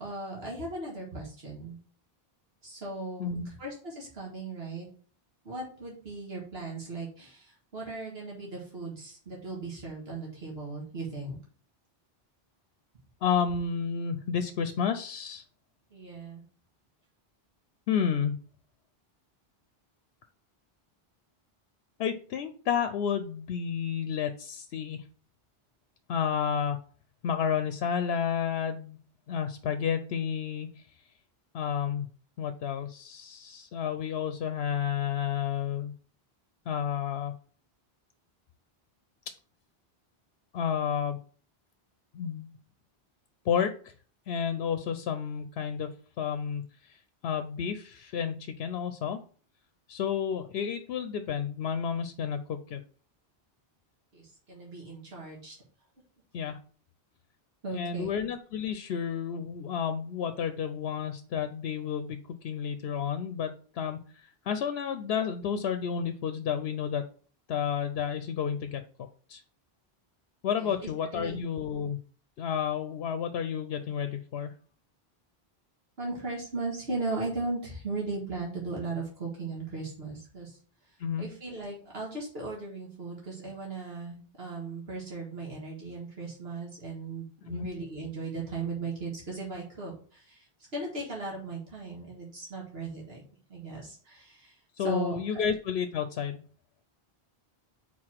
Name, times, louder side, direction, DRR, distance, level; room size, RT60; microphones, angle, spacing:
voice 1, 0.0-1.8 2.6-4.9 5.5-11.4 15.9-16.4 54.1-55.6 57.6-58.1 70.6-71.4 76.0-80.6 81.2-90.5 90.7-93.2 93.5-94.6 94.8-95.4, right 3 dB, 75° right, -3 dB, 1.9 m, -37 dB
voice 2, 13.2-15.4 17.9-18.3 22.0-25.0 26.1-26.8 27.2-29.0 29.3-30.8 31.5-32.1 32.4-35.9 36.7-37.3 40.5-41.2 42.1-42.5 43.4-43.9 44.3-49.2 49.9-52.8 56.3-56.6 57.7-67.0 67.5-68.8 69.3-69.4 70.4-72.0 72.4-74.5 81.0-81.3 87.4-87.7 94.8-96.4, left 7 dB, 85° left, 9 dB, 0.8 m, -31 dB
4.8 x 4.1 x 5.7 m, 0.43 s
omnidirectional pair, 1.0 m